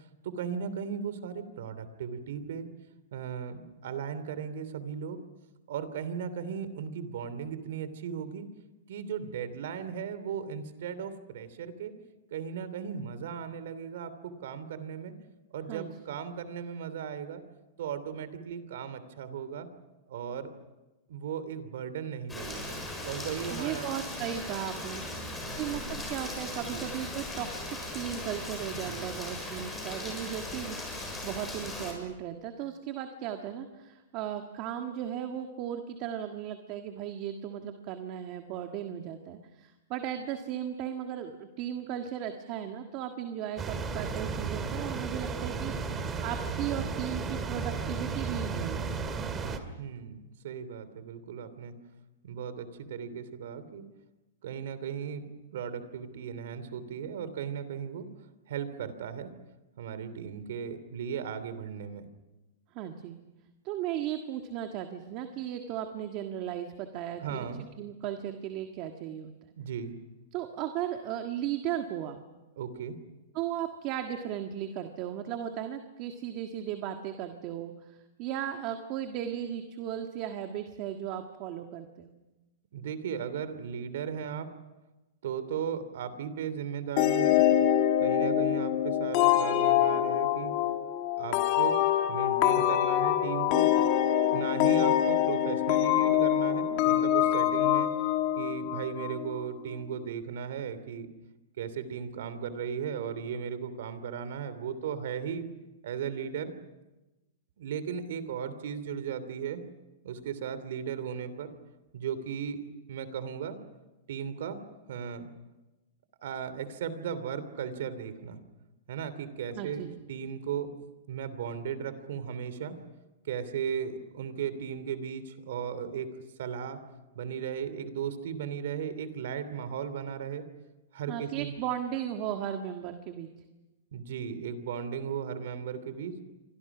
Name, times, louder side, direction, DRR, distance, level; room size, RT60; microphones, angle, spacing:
voice 1, 0.2-2.7 3.1-5.2 5.7-8.5 8.9-11.9 12.3-15.1 15.5-17.4 17.8-19.7 20.1-20.5 21.1-23.9 24.2-24.3 25.0-25.8 26.7-26.8 28.7-29.1 49.8-51.7 52.2-53.8 54.4-58.1 58.5-59.3 59.8-62.0 67.2-67.6 69.6-69.9 72.6-73.0 82.7-84.5 85.2-87.4 88.0-90.6 91.1-91.8 92.1-93.7 94.3-97.9 98.3-101.1 101.6-105.4 105.8-106.5 107.6-109.6 110.0-111.5 111.9-112.6 112.9-113.6 114.1-114.6 114.9-115.2 116.2-118.4 118.9-120.7 121.1-122.8 123.3-126.1 126.4-126.8 127.1-130.4 130.9-131.5 133.9-136.2, right 7 dB, 70° right, 13 dB, 2.9 m, -36 dB
Rain, 22.3-31.9, left 2 dB, 5° left, 6.8 m, -38 dB
voice 2, 23.5-25.3 25.6-49.2 62.7-63.2 63.6-67.4 67.8-69.3 70.3-72.2 73.3-82.1 119.5-119.9 131.1-133.3, right 10 dB, 35° right, 6 dB, 1.7 m, -36 dB
sound 1, 43.6-49.6, right 5 dB, 15° right, 2.1 m, -34 dB
sound 2, 87.0-99.4, left 11 dB, 40° left, 2.1 m, -25 dB
29.0 x 24.5 x 6.1 m, 1.1 s
supercardioid pair, 160°, 0 cm